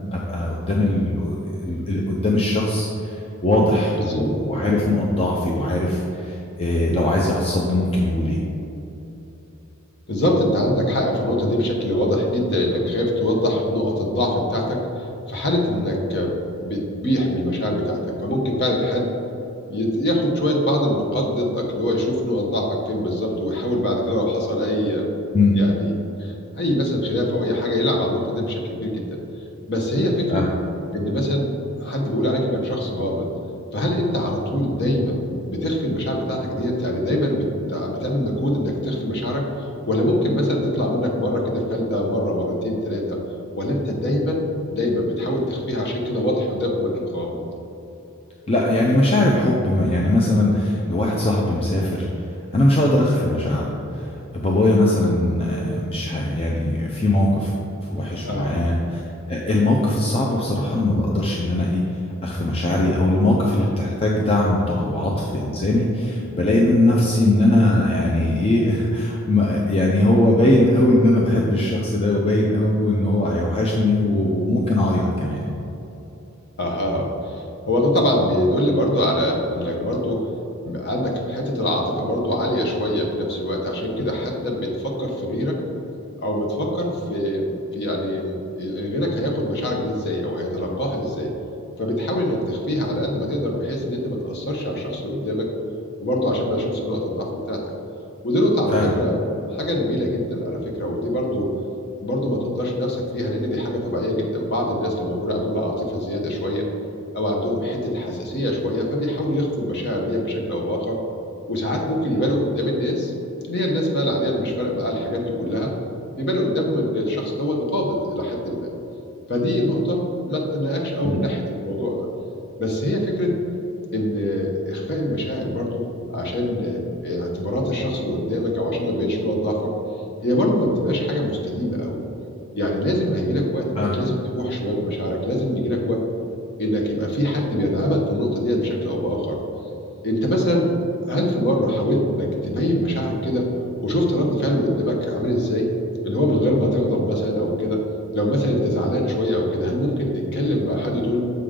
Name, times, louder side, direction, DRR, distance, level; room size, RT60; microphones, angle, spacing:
voice 1, 0.1-8.4 25.3-25.6 30.3-30.5 48.5-52.3 52.5-57.5 57.9-59.0 59.3-75.5 98.7-99.0 121.0-121.2 133.8-133.9, left 1 dB, 25° left, -2 dB, 0.5 m, -20 dB
voice 2, 10.1-16.3 16.6-19.1 19.7-25.1 25.5-29.2 29.7-30.4 30.9-31.5 31.8-33.3 33.7-43.2 43.6-44.4 44.7-47.4 58.2-58.6 71.3-71.4 76.6-80.3 80.6-85.6 86.2-91.3 91.8-95.5 96.0-97.6 98.2-99.2 99.5-101.5 102.0-106.7 107.1-111.0 111.5-113.1 113.5-115.7 116.2-118.7 119.3-122.1 122.6-123.4 123.9-125.8 126.1-129.7 130.2-132.0 132.5-136.0 136.6-139.4 140.0-140.7 141.1-143.5 143.8-145.7 146.0-147.8 148.1-151.2, left 1 dB, 50° left, 0 dB, 0.9 m, -23 dB
6.7 x 5.0 x 3.7 m, 3.0 s
head